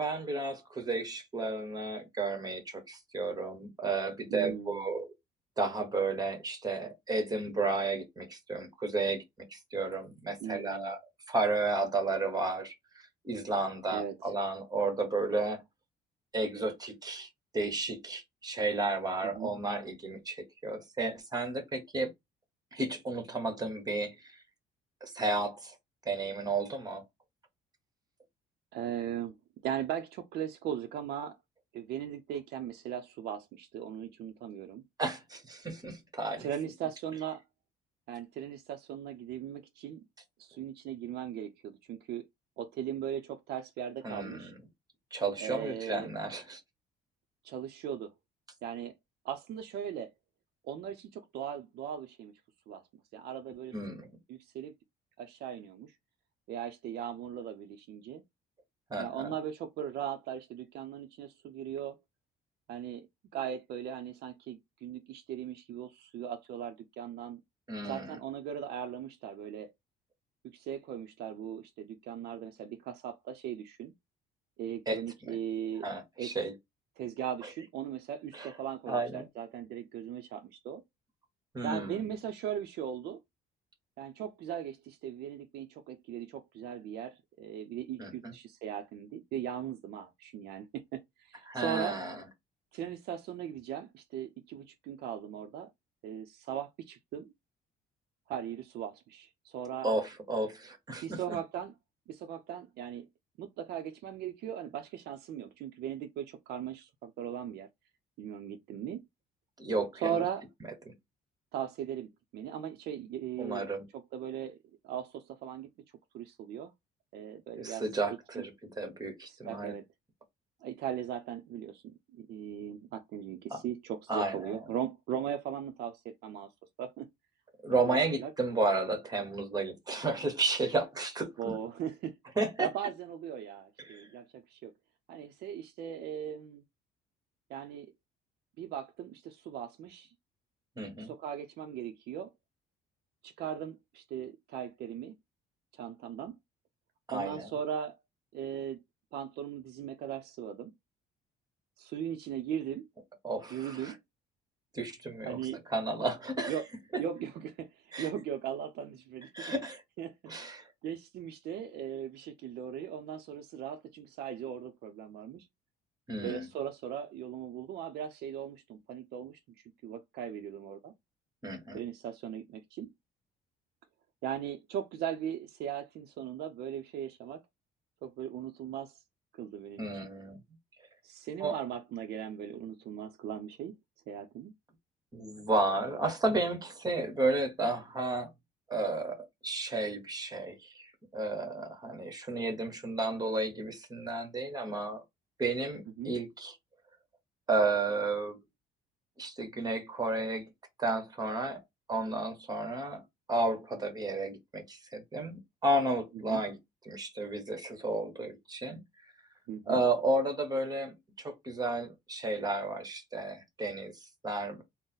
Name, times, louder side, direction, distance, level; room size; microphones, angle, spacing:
voice 1, 0.0-5.1 5.6-9.2 9.5-11.0 11.3-12.7 13.2-15.6 16.3-17.3 17.5-22.1 22.7-24.4 25.0-25.7 26.0-27.0 35.0-36.5 44.0-44.6 45.1-46.6 53.7-54.1 58.9-59.3 67.7-68.1 74.9-75.4 75.8-76.5 78.3-78.5 78.9-79.3 81.5-82.0 88.0-88.3 91.5-92.1 99.8-101.4 109.6-110.2 110.9-111.0 113.4-113.9 117.6-119.7 123.5-123.6 124.1-124.5 127.6-131.5 132.4-132.7 133.8-134.1 140.8-141.1 147.1-147.5 153.2-153.9 154.7-155.4 155.7-156.5 157.9-158.1 159.3-159.8 160.3-160.7 166.1-166.5 171.4-171.8 179.8-180.4 181.4-181.6 185.1-188.3 188.7-189.2 189.4-195.0 195.4-196.6 197.5-198.4 199.2-200.5 200.8-201.6 201.9-203.0 203.3-206.6 206.9-208.8 209.7-214.6, right 2 dB, 25° right, 1.2 m, -32 dB
voice 2, 4.3-4.9 10.4-10.9 13.9-14.2 19.2-19.5 28.7-29.4 29.6-31.4 31.7-34.8 36.4-37.4 38.1-40.0 40.4-42.2 42.6-44.5 45.4-46.1 47.4-48.1 48.6-48.9 49.2-50.1 50.6-52.3 52.7-52.8 53.1-53.7 54.3-54.7 55.2-55.9 56.5-58.2 59.0-62.0 62.7-63.1 63.3-67.4 67.9-69.7 70.5-73.9 74.6-75.9 76.2-76.3 77.0-80.8 81.6-83.2 84.0-92.0 92.7-95.7 96.0-97.3 98.3-99.9 101.0-101.7 102.1-103.1 103.4-107.7 108.2-109.0 110.0-110.4 111.5-113.7 113.9-114.6 114.8-115.7 116.1-116.7 117.1-117.8 119.3-119.8 120.6-126.5 126.8-127.1 127.8-128.3 131.4-132.1 132.6-134.7 135.1-136.6 137.5-137.9 138.6-140.1 141.0-142.3 143.2-145.1 145.7-146.3 147.1-148.0 148.3-148.8 149.1-150.7 151.8-152.9 153.5-154.0 155.3-155.6 156.5-156.6 157.0-159.5 160.0-160.1 160.8-165.5 166.2-169.4 169.8-170.9 171.7-172.9 174.2-177.4 178.0-179.0 179.4-179.9 181.0-183.8 184.1-184.5 196.0-196.1 206.3-206.4 209.5-209.8, right 9 dB, 70° right, 0.5 m, -38 dB
3.9 x 2.0 x 3.8 m
cardioid pair, 110°, 17 cm